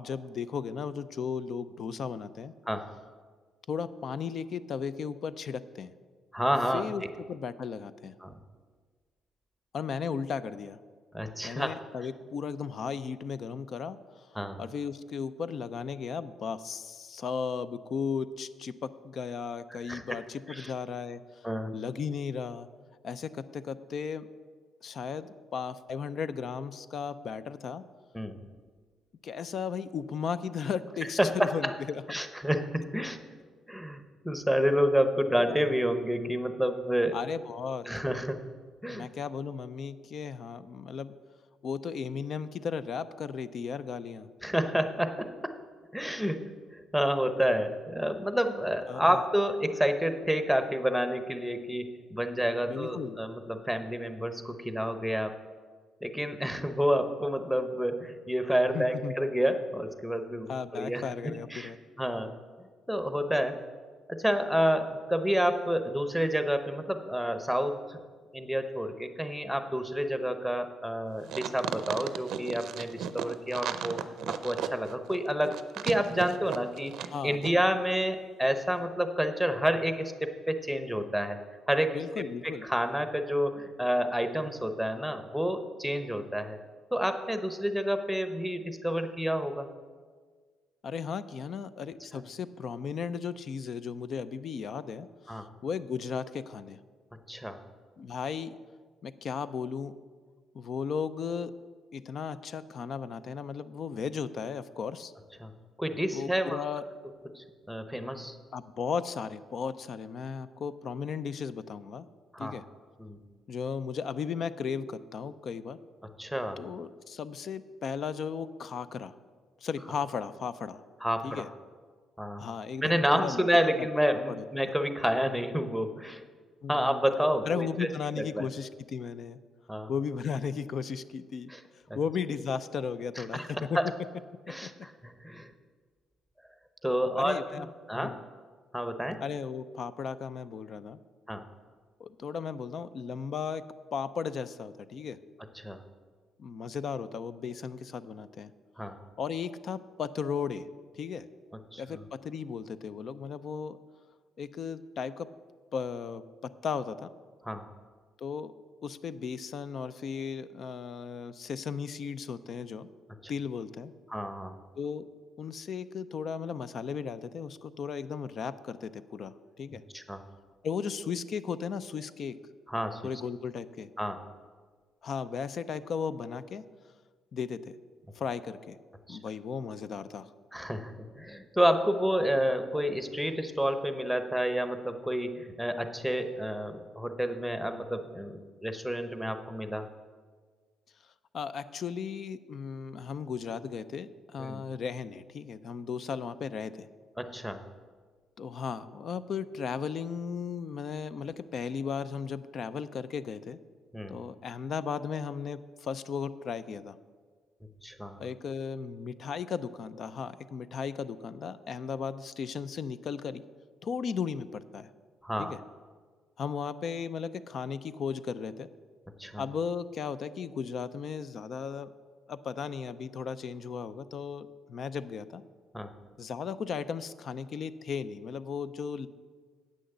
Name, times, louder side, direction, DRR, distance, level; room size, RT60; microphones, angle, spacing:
voice 1, 0.0-2.5 3.7-5.9 6.7-7.0 7.3-8.2 9.7-10.8 11.4-21.5 21.7-22.7 23.0-24.3 24.8-27.8 29.2-32.0 35.5-35.6 37.1-37.9 38.9-41.1 41.6-44.3 48.8-49.2 52.6-53.2 58.7-59.3 60.5-61.8 77.1-77.6 81.9-82.7 90.8-96.8 98.0-98.6 99.0-99.9 100.5-101.5 101.9-105.1 106.1-106.8 108.5-112.1 112.4-112.6 113.5-115.8 116.6-119.1 119.6-120.8 121.2-121.5 122.4-123.7 124.3-124.4 126.6-127.0 127.4-129.4 129.9-133.8 134.6-134.7 137.2-137.7 137.9-138.2 139.2-141.0 142.0-143.6 143.9-145.2 146.4-148.5 149.2-150.7 150.9-151.3 151.8-153.8 154.4-155.3 155.7-156.2 156.6-157.1 158.2-158.5 158.8-162.9 163.3-163.9 164.8-165.1 165.4-169.8 170.6-172.4 173.0-173.9 175.0-176.6 177.3-177.7 178.1-178.8 179.1-180.3 191.3-196.9 198.4-203.6 204.1-207.0 208.2-213.4 213.8-214.9 215.4-215.6 216.4-218.7 219.4-221.9 222.3-225.4 226.2-229.1, left 6 dB, 60° left, 14 dB, 0.5 m, -36 dB
voice 2, 6.3-6.8 8.2-8.3 11.1-11.7 14.4-14.6 19.9-20.0 20.5-20.7 21.4-21.7 28.1-28.4 31.2-31.7 32.1-33.2 33.7-37.2 37.9-38.4 38.8-39.1 44.4-45.5 45.9-46.4 46.9-55.3 56.0-60.5 60.7-61.7 62.0-62.3 62.9-63.6 64.1-68.0 68.3-74.0 74.3-75.6 75.8-81.4 81.7-82.0 82.4-86.6 86.9-89.7 95.3-95.4 97.3-97.6 105.4-105.5 105.8-106.6 107.3-108.4 112.3-112.6 113.0-113.2 116.2-116.6 121.0-121.4 122.2-122.4 122.8-126.2 126.7-127.9 128.3-128.5 129.7-129.9 131.5-131.6 131.9-132.0 133.2-133.5 133.7-133.8 134.5-135.5 136.8-138.1 138.7-139.2 141.3-141.4 145.6-145.8 148.8-148.9 151.7-151.8 157.5-157.6 163.2-163.3 164.1-164.5 169.9-170.2 172.7-173.0 174.0-174.2 179.1-179.2 180.5-189.9 194.4-194.6 197.2-197.6 203.9-204.2 207.8-208.2 215.2-215.5 219.2-219.4 225.7-225.9, equal, ahead, 8 dB, 0.9 m, -29 dB
sound 1, 71.3-77.2 77.4-77.5, right 9 dB, 80° right, 0.5 m, -35 dB
8.6 x 6.3 x 8.0 m, 1.5 s
cardioid pair, 90°, 0 cm